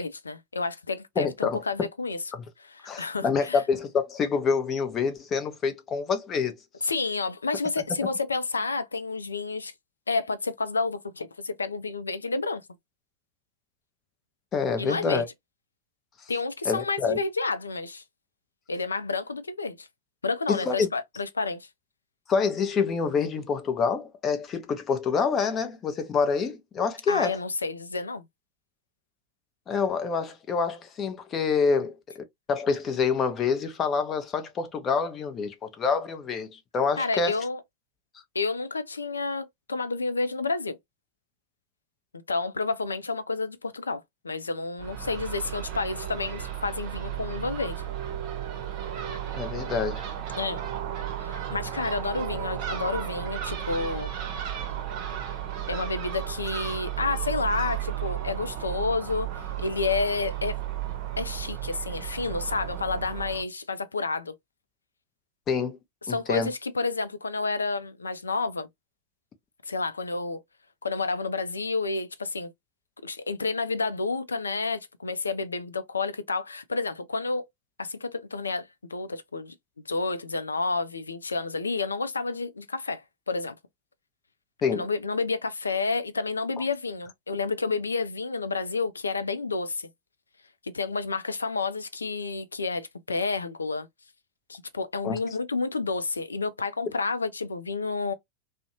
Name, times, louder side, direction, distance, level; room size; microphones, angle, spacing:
voice 1, 0.0-2.2 2.7-3.6 6.8-9.7 10.1-12.6 14.8-15.2 16.3-18.0 18.7-19.9 20.2-21.7 27.1-28.2 37.0-37.6 38.3-40.8 42.3-47.9 50.4-50.6 51.2-54.1 55.7-59.3 59.6-60.6 61.2-64.3 66.1-68.7 69.7-70.4 70.8-72.5 73.0-77.5 77.8-79.5 79.9-83.5 84.7-89.9 90.6-93.9 94.5-98.1, left 3 dB, 75° left, 0.4 m, -30 dB
voice 2, 1.2-1.9 2.3-2.4 2.8-6.5 7.8-7.9 14.5-15.3 16.6-17.2 20.5-20.9 22.3-27.4 29.7-37.4 49.3-50.1 65.5-65.8 66.1-66.5 84.6-84.9 95.0-95.2, left 5 dB, 25° left, 0.6 m, -27 dB
Crow / Gull seagull, 44.8-63.4, right 11 dB, 40° right, 0.7 m, -34 dB
2.5 x 2.0 x 2.7 m
figure-of-eight pair, 90°, 0 cm